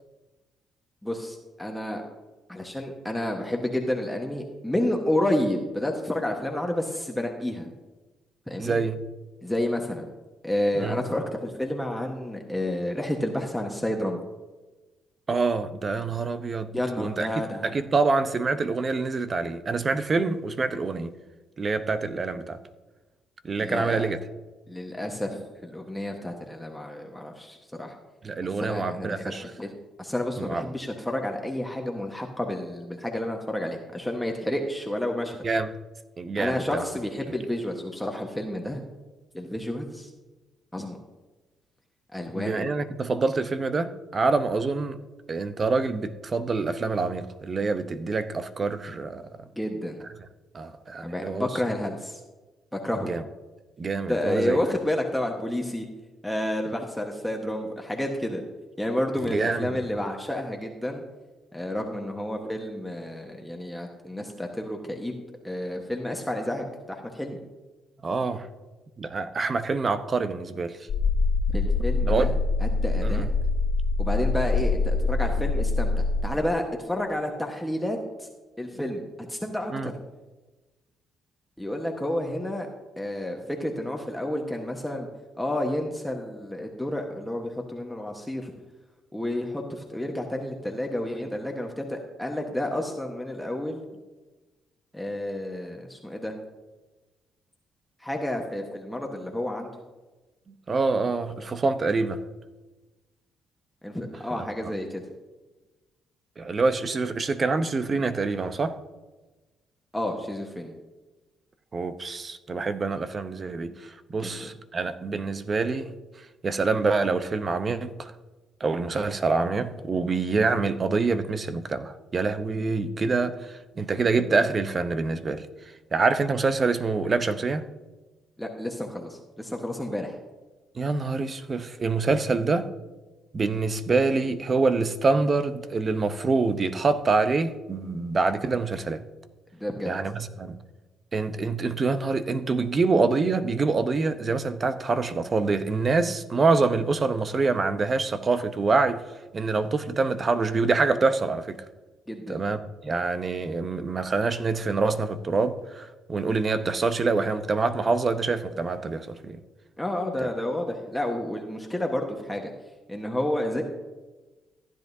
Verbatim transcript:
بص انا علشان انا بحب جدا الانمي، من قريب بدات اتفرج على افلام العربي بس بنقيها، فاهمني؟ زي. زي مثلا آه، انا مم. اتفرجت على الفيلم عن آه، رحله البحث عن السيد رامبو. اه ده يا نهار يا ابيض، نهار وانت ده اكيد ده اكيد طبعا سمعت الاغنيه اللي نزلت عليه. انا سمعت الفيلم وسمعت الاغنيه اللي هي بتاعت الاعلان بتاعته، اللي كان عاملها لا، ليجاتي. للاسف الاغنيه بتاعت الاعلام ما ما اعرفش بصراحه. لا بس الاغنيه انا انا معبره دخلت فشخ. الفيلم، اصل انا بص ما معب بحبش اتفرج على اي حاجه ملحقه بال... بالحاجه اللي انا اتفرج عليها عشان ما يتحرقش ولو مشهد. جامد انا جامد شخص قوي. بيحب الفيجوالز، وبصراحه الفيلم ده الفيجوالز عظمه، بما الوان. انك انت فضلت الفيلم ده، على ما اظن انت راجل بتفضل الافلام العميقه اللي هي بتدي لك افكار. جدا. اه يعني ب- بص. بكره الهلس، بكرهه. جامد جامد وانا ده واخد زيك. بالك طبعا بوليسي، آه البحث عن السيد رامبو، حاجات كده. يعني برضو من الافلام اللي جامد. بعشقها جدا، آه رغم ان هو فيلم آه يعني يعت- الناس تعتبره كئيب، آه فيلم اسف على الازعاج بتاع احمد حلمي. اه ده احمد حلمي عبقري بالنسبه لي. في الفيلم ده ده هو- ادى اداء. مم. وبعدين بقى ايه، انت اتفرج على الفيلم استمتع، تعالى بقى اتفرج على تحليلات الفيلم هتستمتع اكتر. مم. يقول لك هو هنا آه، فكرة ان هو في الاول كان مثلا اه ينسى ال- الدرق اللي هو بيحط منه العصير، ويحطه في ويرجع تاني للتلاجة ويغير التلاجة المفتاح بتاع- قال لك ده اصلا من الاول آه اسمه ايه ده، حاجة في, في المرض اللي هو عنده. اه اه الفصام تقريبا. انف- اه حاجة زي كده. اللي هو ش- ش- ش- كان عنده شيزوفرينيا تقريبا صح؟ اه شيزوفرينيا. اوبس، ده بحب انا الافلام اللي زي دي. جدا. بص انا بالنسبه لي، يا سلام بقى لو الفيلم عميق او المسلسل عميق وبيعمل قضيه بتمس المجتمع، يا لهوي كده. انت كده جبت اخر الفن بالنسبه لي. يعني عارف انت مسلسل اسمه لام شمسيه؟ لا لسه مخلص، لسه مخلصه امبارح. يا نهار اسود، المسلسل ده بالنسبه لي هو الستاندرد اللي المفروض يتحط عليه بعد كده المسلسلات. ده بجد. يعني مثلا انت انت انتوا يا نهار، انتوا بتجيبوا قضيه بيجيبوا قضيه زي مثلا بتاعه تحرش الاطفال ديت. الناس معظم الاسر المصريه ما عندهاش ثقافه ووعي ان لو طفل تم التحرش بيه، ودي حاجه بتحصل على فكره. جدا. تمام يعني م- ما خليناش ندفن راسنا في التراب ونقول ان هي ما بتحصلش. لا، واحنا مجتمعات محافظه، انت شايف مجتمعاتنا بيحصل فيه ايه. اه اه ده تمام. ده واضح. لا والمشكلة برضو في حاجة، ان هو زي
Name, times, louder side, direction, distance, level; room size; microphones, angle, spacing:
voice 1, 1.0-2.0 2.5-7.7 8.5-8.8 9.4-10.1 10.4-14.2 16.7-17.7 23.6-24.1 24.7-27.9 28.6-29.7 30.0-35.3 36.4-38.8 39.3-40.1 40.7-41.0 42.1-42.7 49.6-50.0 51.0-52.2 52.8-53.1 54.1-55.9 56.2-58.4 58.8-61.0 61.5-65.2 65.4-67.4 71.5-72.3 72.6-73.2 74.0-78.3 78.6-79.9 81.6-82.7 83.0-85.1 85.4-88.5 89.1-93.8 94.9-96.3 98.0-99.7 103.8-105.0 109.9-110.7 114.2-114.3 128.4-130.2 139.6-139.9 152.1-152.4 159.8-162.5 162.9-163.6, left 1 dB, 5° left, 1.2 m, -30 dB
voice 2, 8.6-9.0 10.7-11.0 15.3-16.7 17.0-17.3 17.6-21.1 21.6-22.6 23.4-24.2 28.2-29.4 30.4-30.6 35.4-35.7 36.2-36.9 42.3-45.0 45.3-49.3 50.5-51.5 53.0-53.2 53.8-54.6 59.2-59.8 68.0-68.5 69.0-70.8 72.1-72.3 73.0-73.3 79.7-79.9 100.7-102.2 104.3-104.8 106.4-108.8 111.7-115.9 116.4-118.1 118.6-125.5 125.9-127.7 130.7-132.7 133.3-139.0 139.9-140.6 141.1-149.0 149.3-151.6 152.3-159.4 160.2-160.3, right 4 dB, 40° right, 0.8 m, -26 dB
sound 1, 70.9-76.3, left 3 dB, 65° left, 1.0 m, -24 dB
14.5 x 10.5 x 2.7 m
cardioid pair, 80°, 0 cm